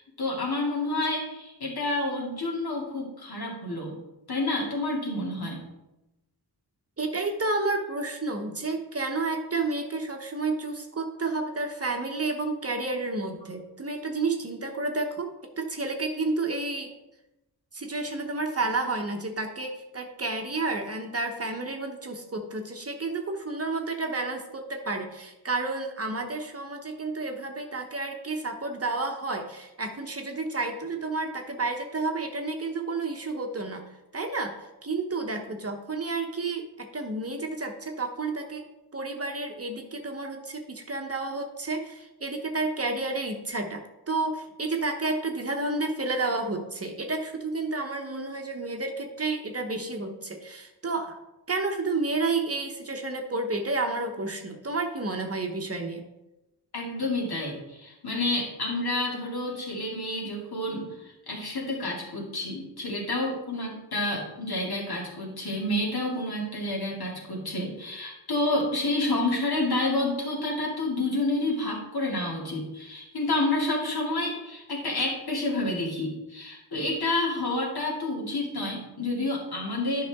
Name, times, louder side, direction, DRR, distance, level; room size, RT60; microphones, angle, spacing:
voice 1, 0.0-4.0 4.3-5.6 56.7-80.1, left 2 dB, 60° left, -3 dB, 2.6 m, -29 dB
voice 2, 7.0-15.3 15.6-16.9 17.7-33.8 34.1-34.5 34.8-38.6 38.9-51.2 51.5-56.0, right 3 dB, 35° right, 3 dB, 0.9 m, -31 dB
11.0 x 5.8 x 3.6 m, 0.95 s
wide cardioid pair, 125°, 42 cm